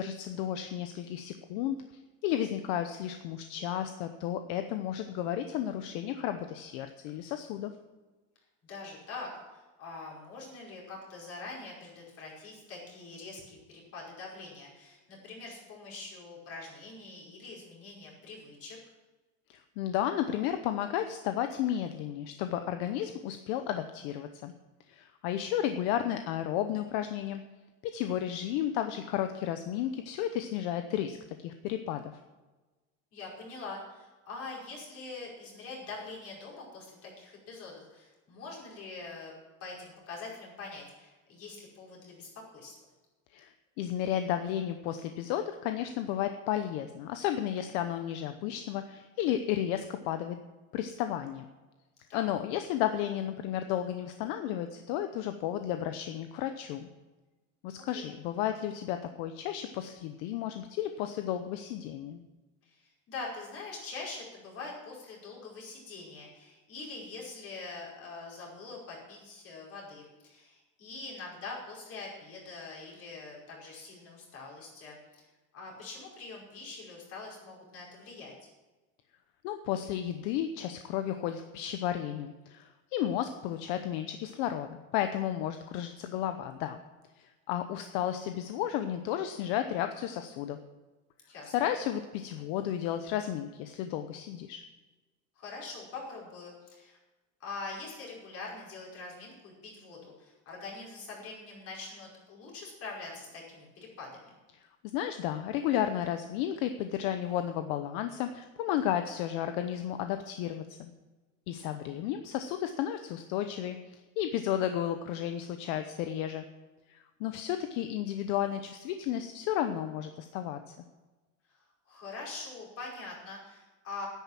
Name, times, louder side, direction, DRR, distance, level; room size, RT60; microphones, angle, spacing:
voice 1, 0.0-1.8 2.2-7.7 19.5-24.5 24.9-27.4 27.8-32.0 43.3-50.4 50.7-51.5 52.1-56.9 57.6-62.2 79.4-86.8 87.2-90.6 91.5-94.6 104.9-110.9 111.5-116.4 116.9-120.8, left 11 dB, 65° left, 8 dB, 0.9 m, -33 dB
voice 2, 8.7-18.8 33.1-39.3 39.6-42.7 52.1-52.3 57.9-58.1 62.6-75.3 75.5-78.3 91.3-91.5 95.4-97.0 97.4-104.3 112.0-112.1 121.9-124.1, left 3 dB, 40° left, -3 dB, 5.3 m, -44 dB
10.5 x 9.3 x 7.5 m, 1.2 s
cardioid pair, 150°, 37 cm